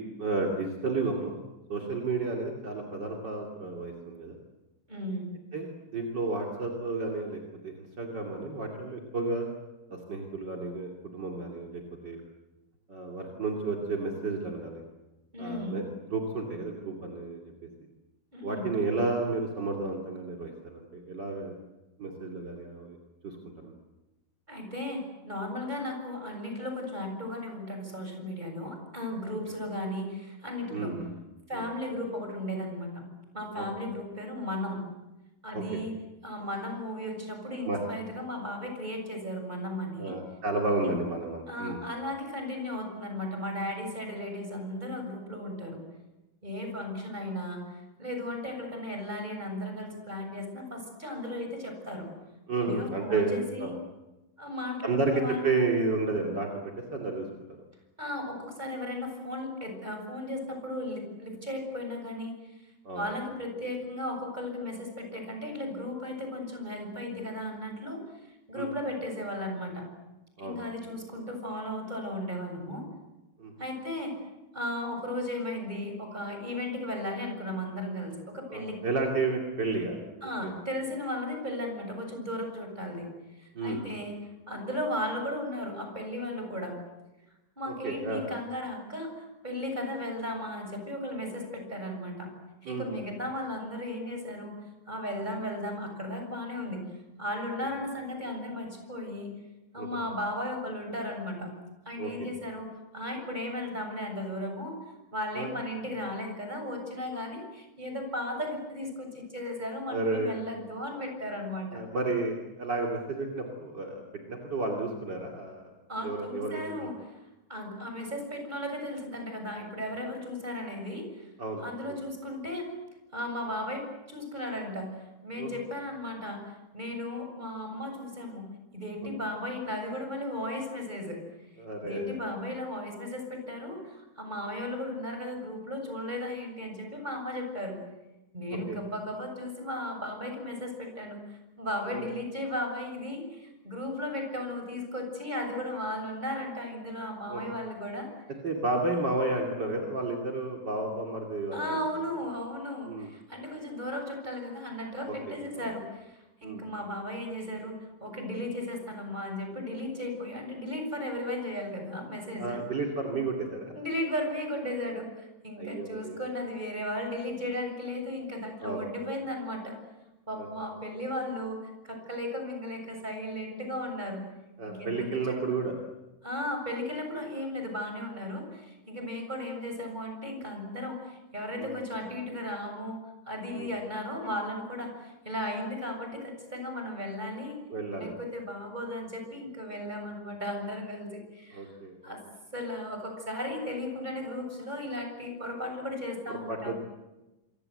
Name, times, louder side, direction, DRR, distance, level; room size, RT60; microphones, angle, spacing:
voice 1, 0.0-1.3 1.7-4.4 5.5-9.5 9.9-12.2 12.9-14.8 15.4-17.4 18.4-21.6 22.0-23.0 23.2-23.8 30.7-31.1 31.5-31.7 33.6-33.7 35.5-35.8 37.7-37.8 40.0-41.8 52.5-53.7 54.8-56.6 56.9-57.3 62.9-63.1 68.6-68.7 70.4-70.6 73.4-73.5 78.5-80.5 83.6-84.0 87.7-88.2 92.7-92.9 99.8-99.9 102.0-102.3 105.4-105.5 109.9-110.4 111.7-114.0 114.3-115.7 116.0-116.9 121.4-122.0 125.4-125.5 131.6-132.1 138.7-138.8 141.9-142.1 147.3-147.5 148.4-151.8 152.9-153.1 155.1-155.7 156.4-156.7 162.4-163.7 165.6-166.2 168.6-168.9 170.4-170.5 174.6-175.7 181.6-181.8 183.5-183.7 187.7-188.1 191.5-192.2 196.3-196.8, right 3 dB, 60° right, 0 dB, 3.5 m, -32 dB
voice 2, 4.9-5.3 15.3-15.8 18.3-18.7 24.5-30.9 31.5-33.0 33.3-34.8 35.4-35.9 36.2-40.2 40.8-41.0 41.5-45.8 46.4-52.1 52.6-53.7 54.4-55.7 58.0-62.3 63.0-68.0 68.5-69.9 70.4-72.8 73.6-74.1 74.5-78.8 80.2-83.1 83.4-84.1 84.5-86.8 87.6-92.3 92.6-94.6 94.9-96.8 97.2-99.3 99.7-101.5 101.9-102.7 102.9-104.8 105.1-111.8 115.9-116.9 117.5-121.3 121.6-122.7 123.1-131.2 131.8-137.8 138.3-148.1 148.9-149.0 151.5-162.6 163.7-169.8 170.3-174.2 174.7-175.5 176.2-187.6 188.0-191.7 192.0-192.2 192.5-196.8, left 1 dB, 20° right, 4 dB, 7.4 m, -35 dB
27.5 x 25.0 x 8.0 m, 1.0 s
omnidirectional pair, 2.2 m